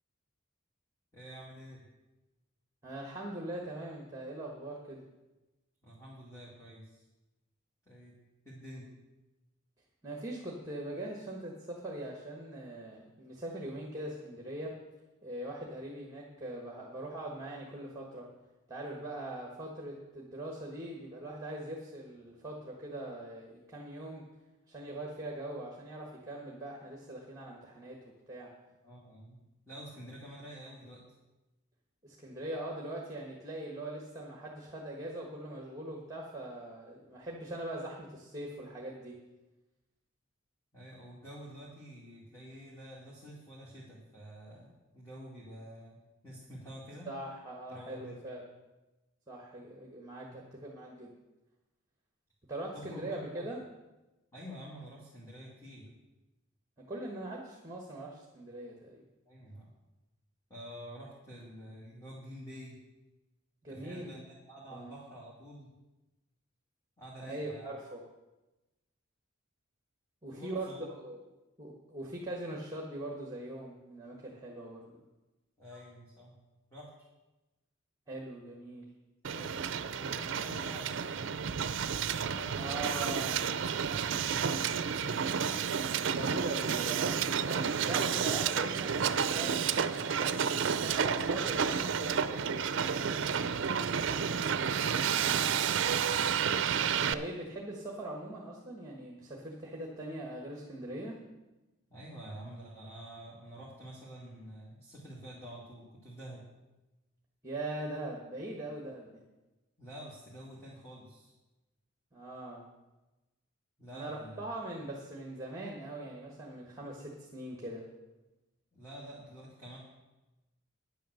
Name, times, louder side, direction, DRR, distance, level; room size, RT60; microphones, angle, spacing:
voice 1, 1.1-1.9 5.8-7.0 7.9-8.1 8.4-8.9 28.8-31.0 40.7-47.1 47.7-48.3 50.3-50.5 52.7-53.5 54.3-55.9 59.3-59.7 60.5-62.8 63.7-65.7 67.0-67.7 70.3-70.9 75.6-76.4 76.7-77.1 79.2-81.5 82.3-83.6 101.9-106.5 109.8-111.3 113.8-114.5 118.7-119.8, equal, 15° left, -7 dB, 2.4 m, -48 dB
voice 2, 2.8-5.0 10.0-14.8 15.2-18.3 18.7-24.2 24.7-28.0 28.3-28.5 32.0-39.2 47.0-48.5 49.3-51.1 52.5-53.6 56.8-59.0 63.6-64.2 64.7-65.0 67.3-68.0 70.2-70.7 71.0-71.2 71.6-75.0 78.1-78.9 82.6-83.4 86.0-93.5 96.9-101.2 107.4-109.2 112.1-112.6 113.9-117.8, right 1 dB, 15° right, -1 dB, 1.4 m, -41 dB
Hiss, 79.2-97.1, right 7 dB, 55° right, 0.5 m, -31 dB
10.5 x 9.1 x 6.5 m, 1.1 s
head